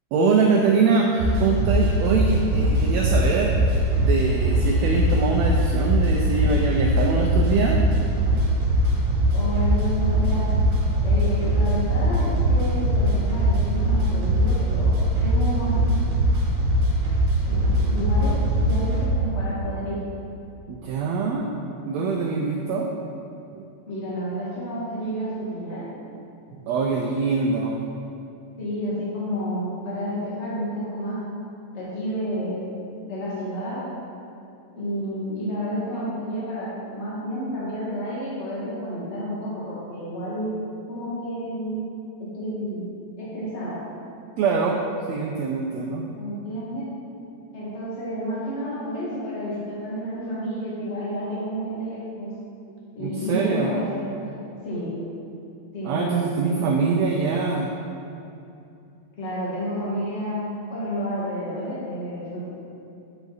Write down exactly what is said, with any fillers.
Hola Catalina, ¿cómo estáis? Hoy eh, quería saber de si es que habéis tomado una decisión de si iba a viajar uno de estos días. ¿Ya? ¿Dónde tenéis visto? Mira, la verdad es que me gustaría ir a Argentina. Oh, qué lindo. Sí, así como para despejarme un poco más de aquí de, de la ciudad. Y, y la verdad es que me gustaría para más bien cambiar de aire y poder desconectar un poco, porque igual como que estoy estresada, Claro, sí, entiendo, entiendo. ¿me entiendes? Entonces, más que nada por eso, para visitar también a mi familia, que igual la tengo muy lejos. ¿En Y, y serio? bueno, sí, Ah, sí. entonces tenéis familia ya. Claro, tengo familia por los alrededores, de hecho.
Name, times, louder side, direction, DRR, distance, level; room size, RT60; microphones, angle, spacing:
voice 1, 0.1-7.8 20.7-21.5 21.9-22.9 23.6-23.7 26.7-27.8 44.4-44.8 45.1-46.0 53.0-53.8 55.8-57.7, right 4 dB, 90° right, 0 dB, 1.5 m, -23 dB
sound 1, 1.2-19.1, right 1 dB, 65° right, 2.4 m, -21 dB
voice 2, 9.3-10.4 11.0-15.7 17.4-20.0 23.9-25.8 28.6-31.2 31.7-32.6 33.1-33.8 34.8-40.5 40.9-41.8 42.2-42.9 43.2-43.8 46.1-46.9 47.5-52.3 52.9-54.3 54.6-54.9 55.7-56.6 59.2-60.4 60.7-62.5, equal, 30° left, -7 dB, 1.4 m, -30 dB
7.7 x 4.9 x 4.0 m, 2.7 s
omnidirectional pair, 3.6 m